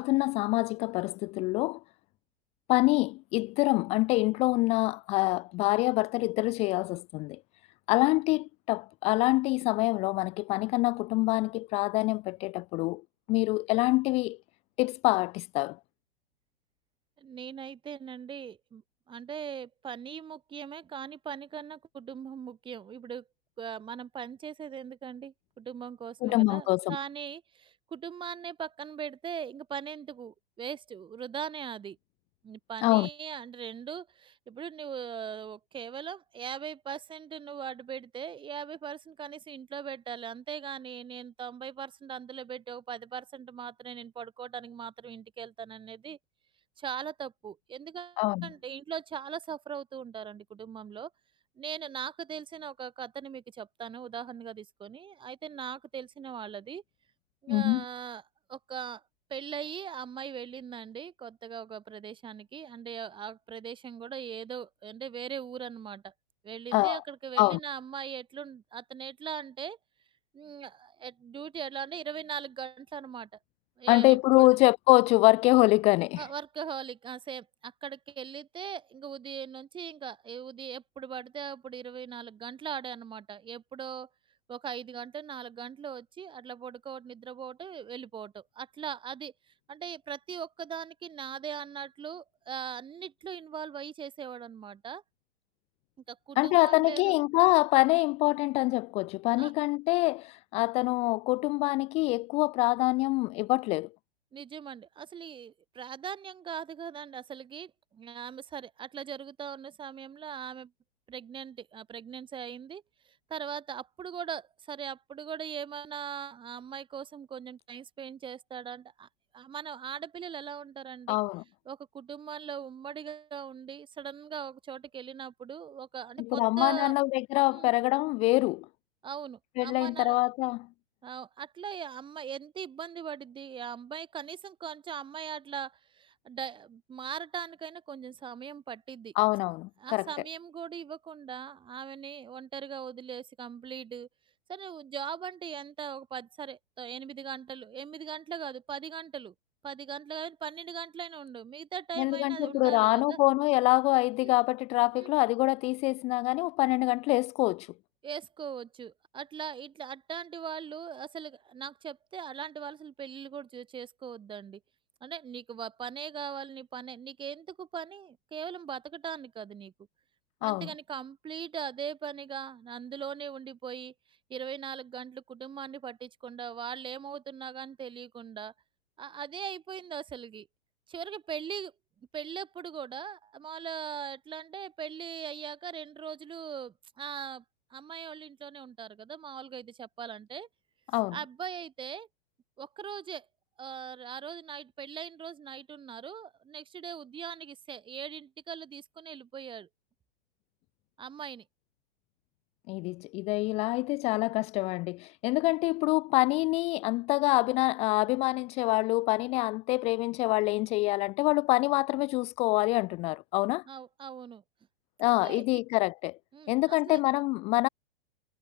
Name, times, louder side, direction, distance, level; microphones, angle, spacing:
voice 1, 0.0-1.8 2.7-7.4 7.9-13.0 13.3-14.4 14.8-15.8 26.2-27.0 32.8-33.1 48.2-48.5 57.5-57.8 66.7-67.0 67.4-67.6 73.9-76.3 96.4-103.9 121.1-121.4 126.3-128.7 129.6-130.7 139.2-140.1 152.0-157.7 170.4-170.7 190.9-191.1 202.7-213.6 215.0-216.2 216.5-217.7, left 23 dB, 20° left, 0.6 m, -25 dB
voice 2, 17.2-18.8 19.1-23.2 23.6-32.0 32.4-46.2 46.8-51.1 51.6-56.8 57.4-58.2 58.5-59.0 59.3-66.1 66.4-69.8 70.3-73.3 73.8-74.5 76.2-84.1 84.5-89.3 89.7-95.0 96.1-97.2 99.4-99.5 104.3-110.7 111.1-112.8 113.3-119.1 119.3-121.2 121.7-127.0 127.5-127.7 129.0-130.2 131.0-139.1 139.8-144.1 144.5-149.3 149.6-153.2 154.2-154.3 155.0-155.1 158.0-164.6 165.0-169.7 170.4-173.9 174.3-178.5 179.0-180.5 180.9-181.7 182.1-187.4 187.7-190.5 191.1-192.1 192.6-193.3 193.6-199.7 201.0-201.4 213.7-214.4 215.2-215.6 216.3-217.0, right 8 dB, 15° right, 5.3 m, -40 dB
figure-of-eight pair, 110°, 31 cm